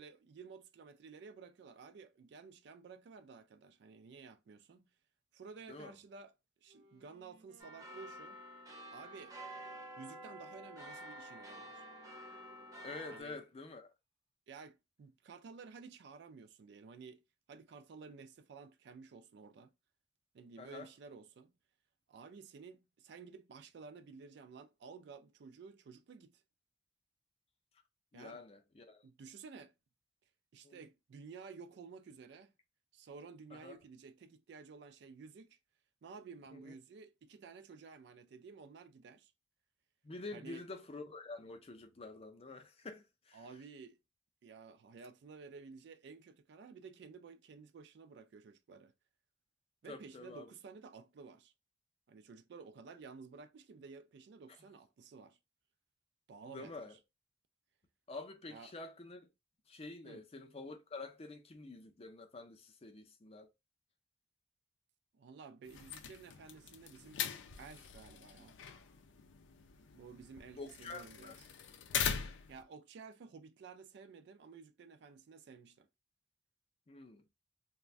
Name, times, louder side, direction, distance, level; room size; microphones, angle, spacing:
voice 1, 0.0-4.9 5.3-6.3 6.6-8.4 8.9-9.3 10.0-11.9 13.1-13.4 14.5-17.2 17.5-19.7 20.3-21.5 22.1-26.3 28.1-28.4 29.0-29.7 30.5-32.5 32.9-35.6 36.0-39.3 40.3-40.6 43.3-44.0 44.4-48.9 49.8-51.5 52.1-55.4 56.3-57.0 58.5-58.7 60.0-60.2 65.1-67.2 67.6-68.6 69.9-71.3 72.5-75.9, right 5 dB, 65° right, 0.3 m, -53 dB
Wind instrument woodwind instrument, 6.6-13.4, right 2 dB, 80° right, 0.8 m, -67 dB
sound 1, 7.6-13.2, equal, 20° right, 0.6 m, -50 dB
voice 2, 12.8-13.9 20.6-20.9 28.1-29.0 30.6-30.8 33.5-33.8 36.5-36.7 40.0-43.5 49.8-50.5 56.4-57.0 58.1-59.2 59.7-63.5 70.6-71.4 76.9-77.2, left 3 dB, 35° left, 0.5 m, -48 dB
sound 2, 65.7-72.6, left 8 dB, 90° left, 0.4 m, -42 dB
2.5 x 2.1 x 3.2 m
head